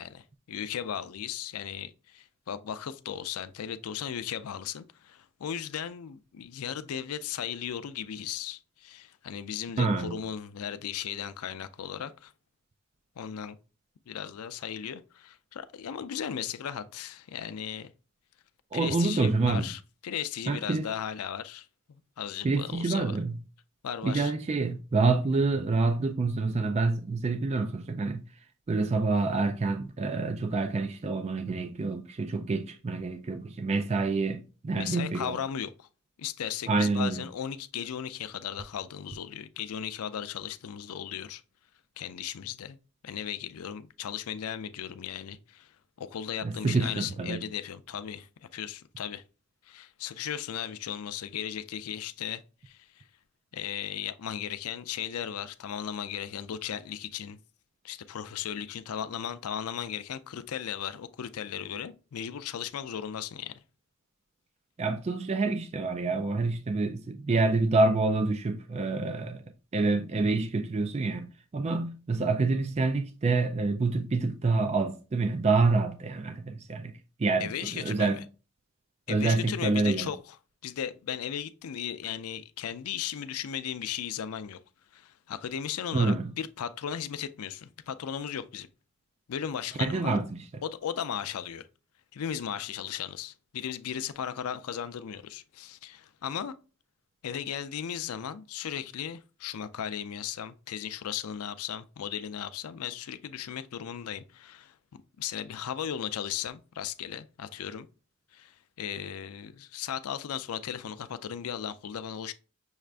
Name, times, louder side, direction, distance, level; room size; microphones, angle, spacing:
voice 1, 0.0-12.3 13.2-13.6 14.1-17.9 18.7-23.1 23.8-24.3 34.7-35.9 36.2-41.4 42.0-42.8 43.0-49.2 49.6-53.0 53.5-57.4 57.8-63.6 77.4-78.2 79.1-80.2 80.6-84.6 84.9-88.7 89.3-90.1 90.6-91.7 92.1-96.6 97.2-107.9 108.3-112.3, left 9 dB, 85° left, 0.4 m, -36 dB
voice 2, 9.8-10.2 18.7-19.7 20.5-20.9 22.4-23.4 24.0-28.2 28.7-35.4 36.7-37.2 46.4-47.4 64.8-69.4 69.7-76.9 77.2-78.2 79.1-80.1 85.9-86.3 89.8-90.4, right 3 dB, 30° right, 0.3 m, -27 dB
6.3 x 2.4 x 3.3 m
head